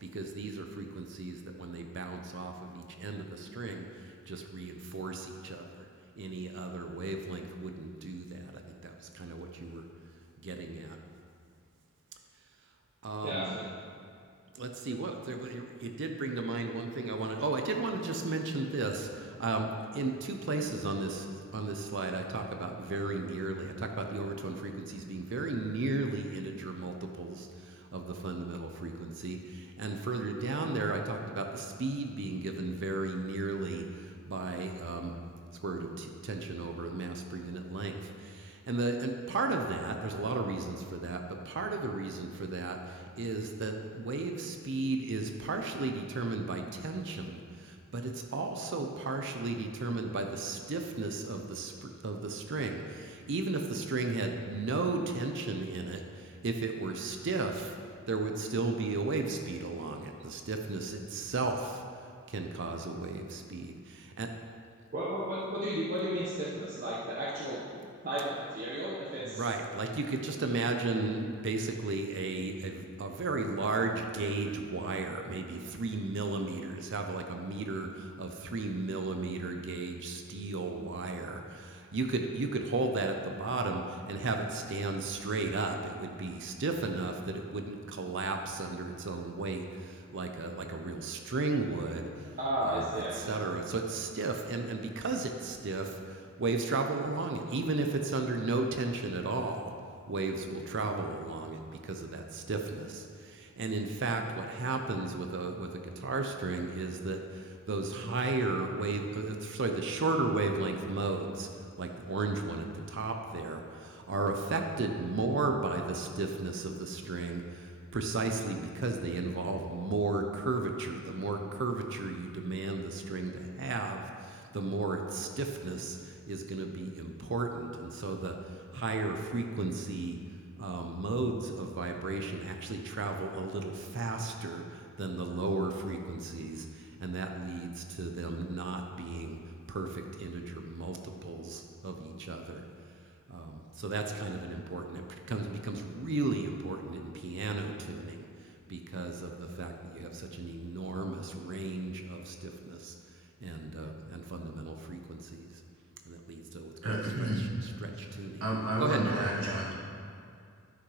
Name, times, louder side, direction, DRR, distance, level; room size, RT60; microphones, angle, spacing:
voice 1, 0.0-5.9 6.2-9.8 10.4-11.0 13.0-13.6 14.5-35.2 35.6-57.7 58.1-61.8 62.3-64.3 69.2-92.4 92.6-99.7 100.1-130.2 130.6-139.4 139.7-142.6 143.3-148.2 148.7-153.0 153.4-155.6 156.1-158.4 158.8-159.3, right 3 dB, 60° right, 4 dB, 0.6 m, -35 dB
voice 2, 13.2-13.6 64.9-67.6 68.0-69.4 92.4-93.2, right 1 dB, 40° right, -8 dB, 1.2 m, -34 dB
voice 3, 156.8-157.4 158.4-159.7, right 1 dB, 90° right, -4 dB, 1.6 m, -31 dB
13.0 x 6.0 x 3.2 m, 2.3 s
head